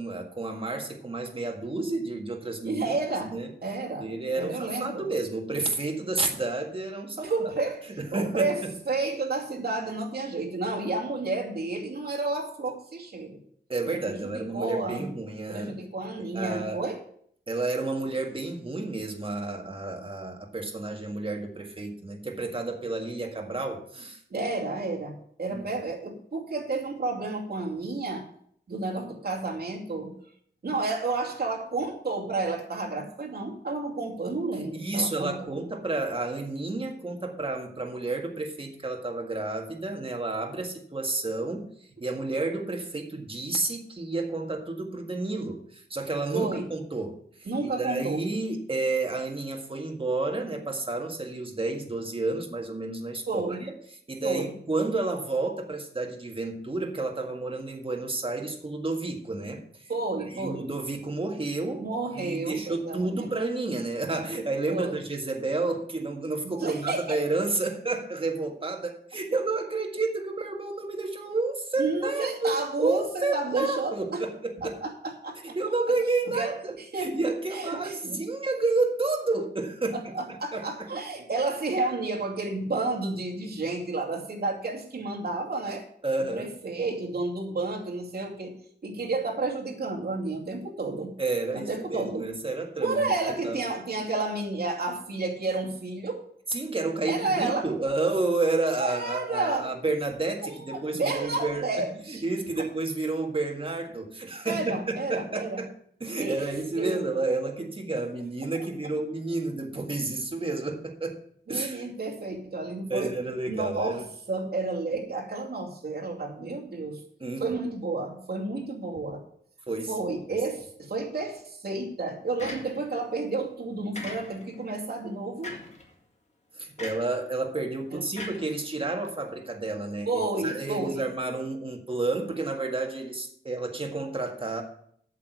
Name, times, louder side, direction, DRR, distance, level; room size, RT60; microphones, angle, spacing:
voice 1, 0.0-3.5 4.0-7.5 8.0-8.7 13.7-15.8 16.2-16.8 17.5-24.2 25.5-25.7 34.6-41.7 42.0-47.2 47.6-53.7 54.1-59.9 60.3-61.9 62.1-74.8 75.4-80.1 80.5-80.9 86.0-86.5 91.2-93.0 93.4-93.6 96.5-105.7 106.0-111.2 111.5-111.8 112.9-114.0 117.2-117.4 119.7-119.9 126.5-134.6, right 3 dB, 30° right, 2 dB, 1.8 m, -30 dB
voice 2, 2.6-3.3 3.6-4.1 4.4-5.0 7.2-7.8 8.1-13.4 13.8-15.1 15.5-17.0 24.3-28.2 28.7-30.1 30.6-35.3 46.3-46.7 47.5-48.2 53.3-53.6 54.2-54.5 59.9-60.7 61.8-63.3 64.7-65.0 66.4-67.2 71.8-74.2 74.6-75.6 76.2-77.1 77.5-78.2 79.9-85.8 86.3-88.5 88.8-91.1 91.5-92.3 92.8-96.2 97.1-97.7 98.8-99.7 100.4-102.2 102.6-102.7 104.4-105.6 106.2-106.5 106.8-107.2 108.8-108.9 111.5-113.1 113.5-117.0 117.4-119.2 119.9-125.5 127.9-128.0 130.1-131.0, right 3 dB, 60° right, -2 dB, 2.5 m, -31 dB
sound 1, 122.4-123.0 123.9-124.6 125.4-125.8 126.8-127.2 128.2-129.1, left 2 dB, 40° left, 2.0 m, -39 dB
8.4 x 6.8 x 8.1 m, 0.64 s
wide cardioid pair, 115°, 18 cm